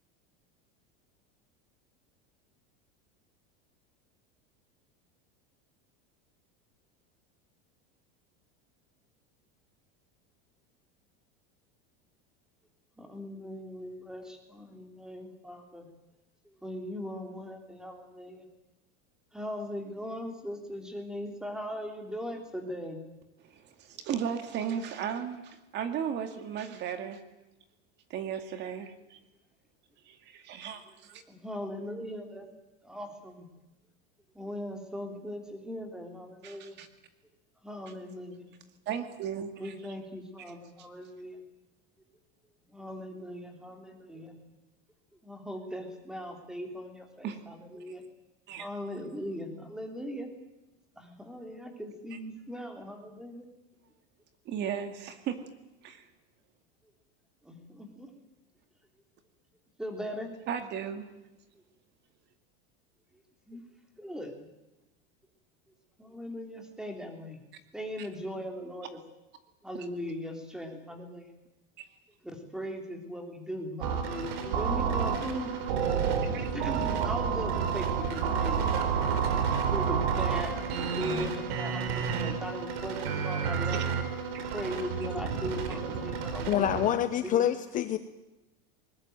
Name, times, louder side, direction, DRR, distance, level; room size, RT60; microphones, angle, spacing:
voice 1, 13.0-15.9 16.6-18.4 19.3-23.0 30.8-30.9 31.3-32.5 32.8-33.5 34.3-36.8 37.6-38.5 39.6-41.4 42.7-44.4 45.2-48.0 48.5-50.3 51.0-53.5 57.4-58.1 59.8-60.3 63.5-63.6 64.0-64.5 66.0-67.4 67.7-69.0 69.6-71.4 72.2-75.5 76.4-78.8 79.7-84.0 84.5-87.5, equal, ahead, 4 dB, 3.4 m, -39 dB
voice 2, 23.5-27.2 28.1-29.2 30.1-31.2 36.4-36.9 38.9-39.7 47.2-47.4 48.5-48.7 54.5-55.4 55.8-56.1 60.5-61.1 68.0-68.1 71.8-71.9 76.2-76.5 84.3-84.4, right 8 dB, 35° right, 8 dB, 2.3 m, -36 dB
sound 1, 73.8-86.9, right 6 dB, 85° right, 4.2 m, -30 dB
voice 3, 86.5-88.0, left 11 dB, 25° left, 11 dB, 0.9 m, -26 dB
20.5 x 20.0 x 9.3 m, 0.98 s
supercardioid pair, 165°, 30 cm